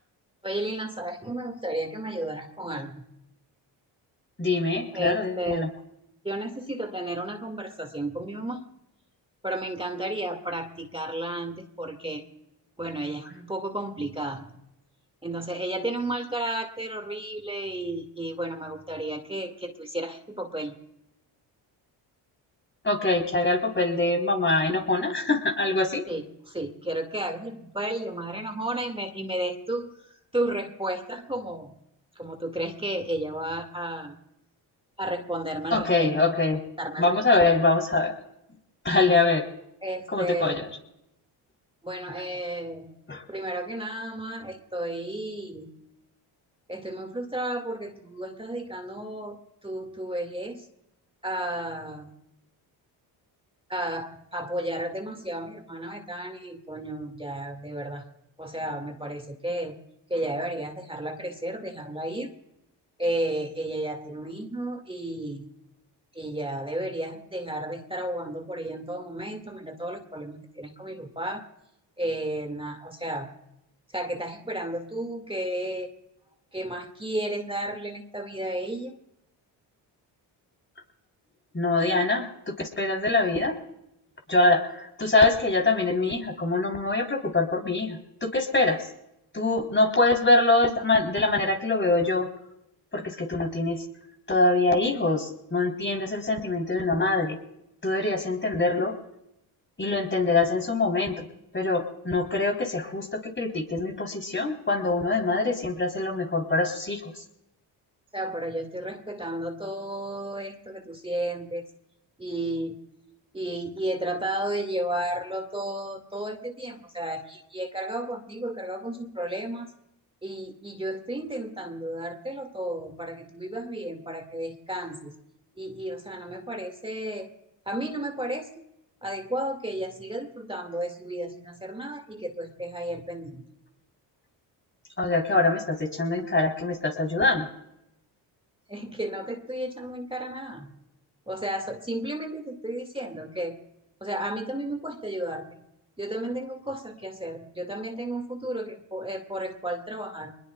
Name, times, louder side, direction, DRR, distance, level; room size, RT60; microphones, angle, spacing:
voice 1, 0.4-3.0 4.9-5.7 6.2-8.6 9.4-12.2 12.8-14.5 15.2-20.8 26.1-31.7 32.2-34.2 35.0-36.1 36.8-37.2 39.8-40.6 41.8-42.9 43.3-45.7 46.7-49.4 49.6-50.7 51.2-52.1 53.7-58.0 58.4-59.8 60.1-62.3 63.0-65.5 66.1-71.4 72.0-73.3 73.9-75.9 76.5-78.9 108.1-111.6 112.2-112.8 113.3-119.7 120.2-125.1 125.6-127.3 127.7-128.5 129.0-133.4 138.7-140.7 141.3-143.6 144.0-145.6 146.0-150.4, right 1 dB, 10° right, 6 dB, 2.0 m, -33 dB
voice 2, 4.4-5.7 22.8-26.0 35.7-36.6 37.0-38.1 38.8-39.5 40.1-40.6 43.1-43.2 81.5-83.6 84.3-88.9 89.3-92.3 92.9-93.9 94.3-97.4 97.8-98.9 99.8-101.3 101.5-107.2 135.0-137.5, left 2 dB, 20° left, 3 dB, 3.8 m, -24 dB
23.5 x 21.0 x 2.3 m, 0.83 s
supercardioid pair, 60°, 50 cm